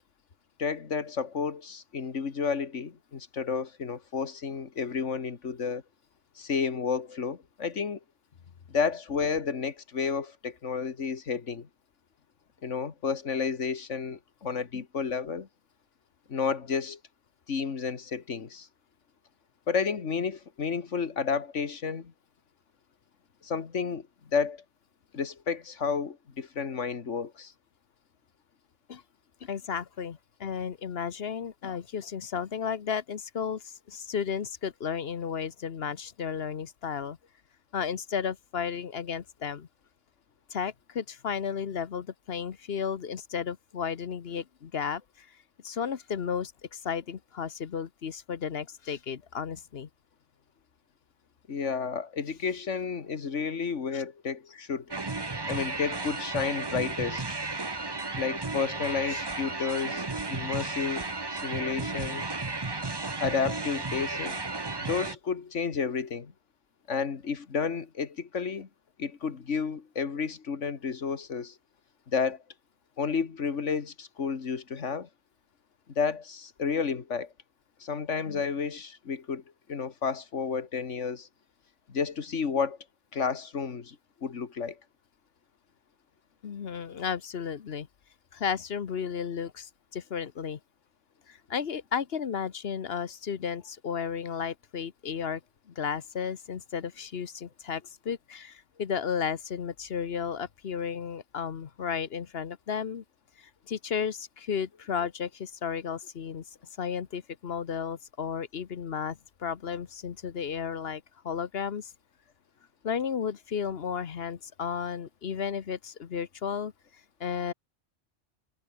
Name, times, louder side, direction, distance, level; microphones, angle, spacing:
voice 1, 0.6-5.8 6.4-8.0 8.7-11.7 12.6-15.5 16.3-17.0 17.5-18.7 19.7-22.1 23.4-24.6 25.1-27.5 51.5-54.9 55.5-57.2 58.2-62.2 63.2-64.4 64.8-66.3 66.9-68.7 69.0-71.6 72.1-72.4 73.0-75.1 76.0-77.3 77.8-79.4 79.7-81.3 81.9-82.8 83.1-84.0 84.2-84.8, left 5 dB, 85° left, 2.0 m, -31 dB
voice 2, 29.4-37.2 37.7-39.7 40.5-45.3 45.6-49.9 53.9-54.0 59.1-59.2 78.3-78.4 86.4-87.9 88.3-90.6 91.3-95.4 95.7-103.0 103.4-106.4 106.8-111.9 112.8-116.7 117.2-117.5, left 7 dB, 60° left, 1.2 m, -33 dB
sound 1, 54.9-65.2, right 3 dB, 20° right, 1.1 m, -34 dB
omnidirectional pair, 1.2 m